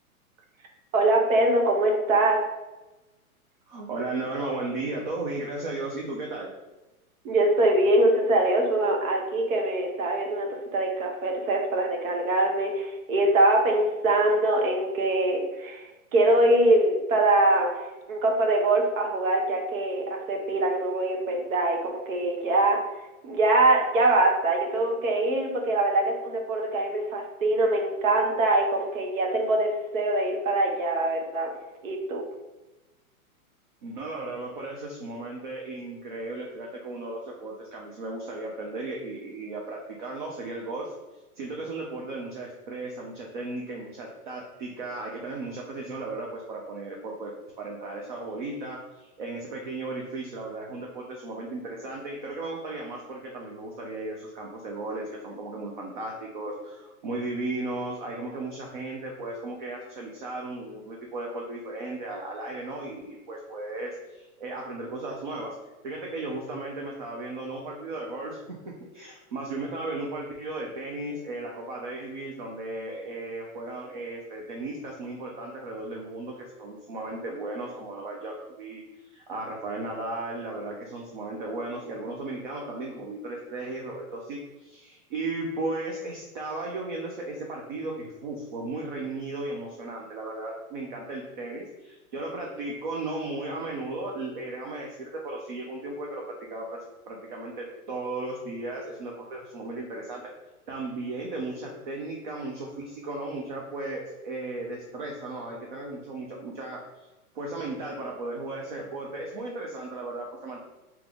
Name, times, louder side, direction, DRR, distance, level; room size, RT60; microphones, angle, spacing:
voice 1, 0.9-2.4 7.2-17.7 18.1-22.8 23.2-31.5 31.8-32.3, right 2 dB, 65° right, 2 dB, 1.1 m, -23 dB
voice 2, 3.7-6.5 33.8-40.9 41.4-65.5 65.8-100.2 100.7-106.8 107.3-110.6, right 2 dB, 35° right, 0 dB, 0.4 m, -35 dB
3.5 x 2.9 x 3.5 m, 1.1 s
hypercardioid pair, 155°, 44 cm